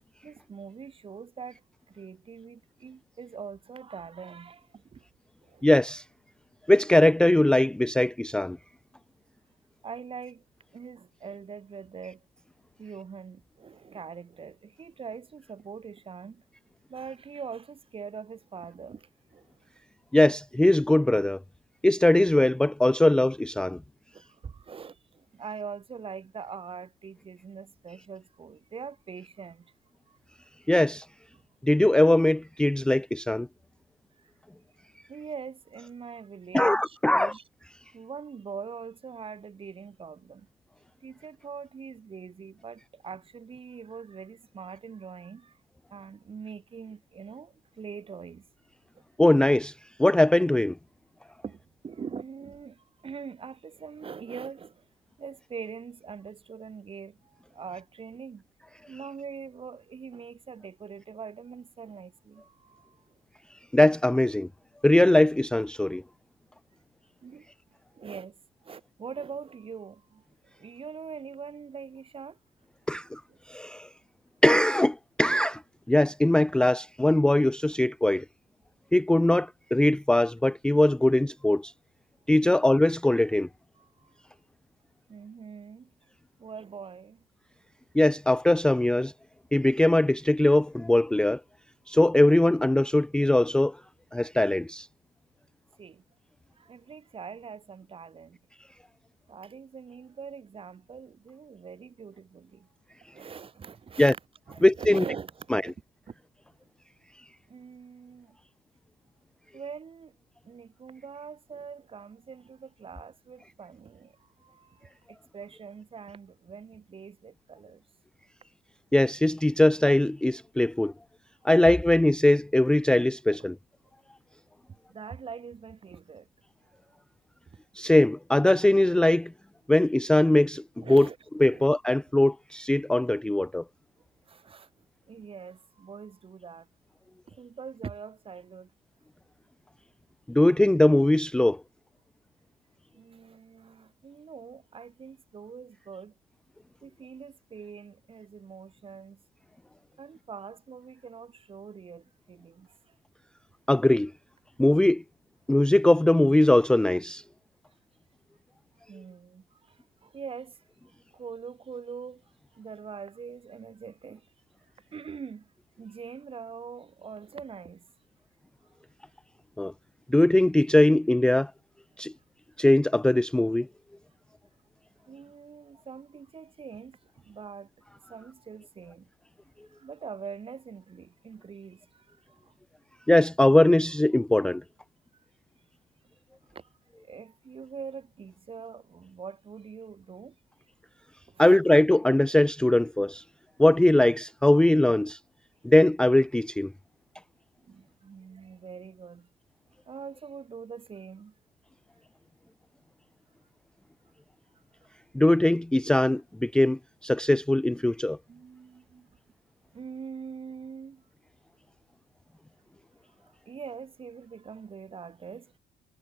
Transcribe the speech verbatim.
This movie shows that creativity is also a talent. Yes. Which character you like beside Kisan? I like his elder brother Johan character. He tries to support Ishan, but he also scared of his father. Yes, he is good brother. He studies well but also loves Isan. I also like the art teachers in the special school. They are patient. Yes. Did you ever meet kids like Isan? Yes, in my village school, one boy also had a reading problem. Teacher thought he is lazy, but actually he was very smart in drawing and making, you know, clay toys. Oh, nice. What happened to him? Mm, After some years, his parents understood and gave art training. Now he, wa- he makes a decorative item and sell nicely. That's amazing. Real life Isan story. Yes. What about you? You know anyone like Ishan? Yes, in my class, one boy used to sit quiet. He could not read fast, but he was good in sports. Teacher always scolded him. Mm-hmm. Poor boy. Yes, after some years, he became a district level football player, so everyone understood he is also has talents. See, every child has some talent. Tariq Zameen Par example, this is very beautifully. Yes, which scene makes you smile? Mm, when Nikumba sir comes into the class with funny expressions and when he plays with colors. Yes, his teacher style is playful. I like when he says every child is special. That line is my favorite. Same. Other scene is like when Isan makes boat from paper and floats it on dirty water. Yes, boys do that. Simple joy of childhood. Do you think the movie is slow? Mm, no, I think slow is good. We feel his pain, his emotions, and fast movie cannot show real feelings. Agree. Movie music of the movie is also nice. Hmm. Yes, Kholo Kholo Darwaze is energetic. James Rao also nice. Uh, do you think teacher in India ch- changed after this movie? Hmm, some teacher changed, but some still same. But awareness incre- increased. Yes, awareness is important. If you were a teacher, what would you do? I will try to understand student first, what he likes, how he learns. Then I will teach him. Hmm, very good. I also would do the same. Do you think Isan became successful in future? Mm, yes, he will become great artist.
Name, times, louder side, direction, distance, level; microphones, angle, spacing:
voice 1, 0.2-1.6 1.9-5.0 5.4-5.7 9.8-10.4 10.7-12.2 12.8-16.4 16.9-19.7 24.1-29.7 30.1-30.2 34.2-34.3 35.1-37.4 37.9-40.5 41.0-45.6 45.9-48.5 48.9-49.0 51.4-54.9 55.2-58.5 58.8-63.1 67.2-67.5 67.9-68.4 68.6-70.2 70.5-72.4 82.4-82.6 83.8-84.2 85.1-85.9 86.4-87.2 95.8-96.0 96.6-98.4 99.3-102.7 103.1-104.2 104.5-105.7 106.1-106.2 107.5-108.4 109.5-110.2 110.4-117.8 124.9-126.3 130.8-131.7 134.3-134.7 135.1-136.7 137.3-138.7 142.9-146.2 146.8-149.2 150.0-152.9 158.9-162.3 162.5-164.3 164.9-167.9 175.1-177.7 178.1-179.1 179.7-182.5 186.5-186.7 187.0-190.4 191.3-191.6 197.6-199.3 199.9-201.3 208.3-209.2 209.7-211.0 213.5-215.5, right 6 dB, 35° right, 1.8 m, -43 dB
voice 2, 5.6-6.0 6.7-8.6 20.1-21.4 21.8-23.8 30.7-31.1 31.6-33.5 36.5-37.3 49.2-49.7 50.0-50.8 63.7-64.5 64.8-66.0 72.9-73.2 73.5-73.9 74.4-75.6 75.9-78.2 78.9-81.7 82.3-83.5 87.9-89.1 89.5-91.4 91.9-93.8 94.1-94.9 104.0-104.1 104.6-105.0 105.5-105.6 118.9-120.9 121.4-123.6 127.8-129.3 129.7-131.1 131.4-133.6 140.3-141.6 153.7-154.1 154.6-155.0 155.5-157.2 169.6-169.7 170.1-171.5 172.0-172.1 172.6-173.7 183.1-184.6 191.4-193.2 193.6-195.2 195.6-196.7 205.1-208.2, left 1 dB, 5° left, 0.5 m, -21 dB
cardioid pair, 110°, 17 cm